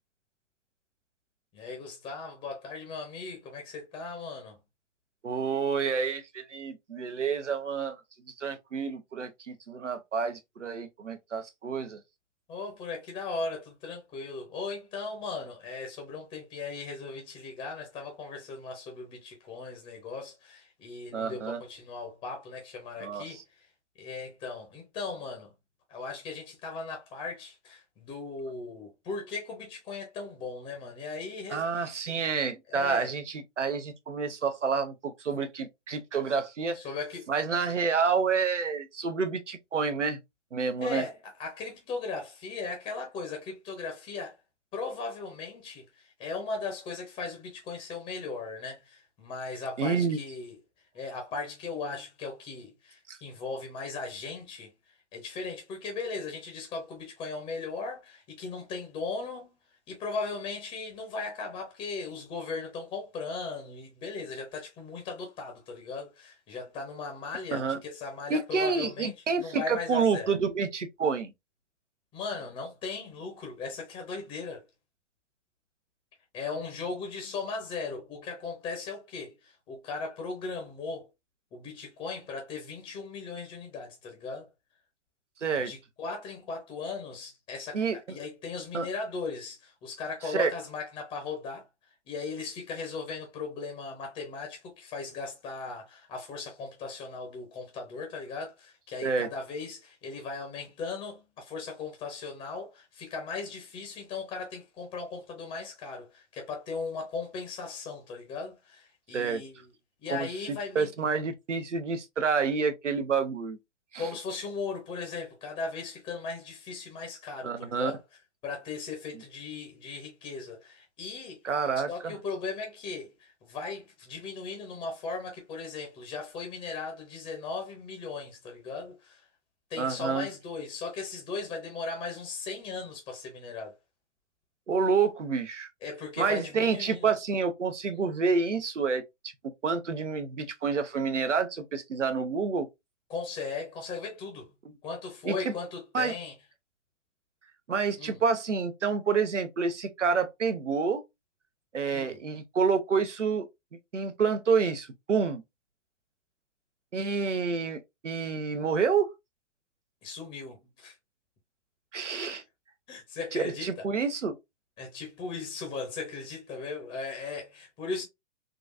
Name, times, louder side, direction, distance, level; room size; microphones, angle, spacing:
voice 1, 1.5-4.6 12.5-23.7 24.0-25.5 25.9-31.8 32.7-33.1 36.7-37.3 37.6-37.7 40.8-44.4 44.7-50.6 50.9-54.7 55.1-59.5 59.9-69.1 69.4-70.3 72.1-74.6 76.3-81.1 81.5-84.5 85.6-91.7 92.1-109.7 110.0-110.9 114.0-118.0 118.4-121.4 121.9-129.2 129.7-133.7 135.8-137.1 143.1-144.5 144.8-146.3 148.0-148.2 151.9-152.2 160.0-160.9 162.9-163.9 164.8-168.0, left 4 dB, 15° left, 0.6 m, -38 dB
voice 2, 5.2-8.0 8.4-12.0 21.1-21.6 23.0-23.4 31.5-36.8 37.3-40.2 40.5-41.0 49.8-50.2 53.1-53.2 67.5-67.8 68.3-71.3 85.4-85.7 87.7-88.0 88.7-88.9 90.2-90.5 99.0-99.3 109.1-109.4 110.1-113.6 113.9-114.1 117.4-117.9 121.4-122.2 129.8-130.3 134.7-135.7 136.2-139.0 139.6-142.7 145.2-145.5 145.9-146.1 147.7-151.0 151.7-153.5 153.9-155.4 156.9-159.1 161.9-162.4 163.3-164.4, right 5 dB, 85° right, 0.8 m, -28 dB
3.8 x 2.4 x 2.4 m
figure-of-eight pair, 125°, 35 cm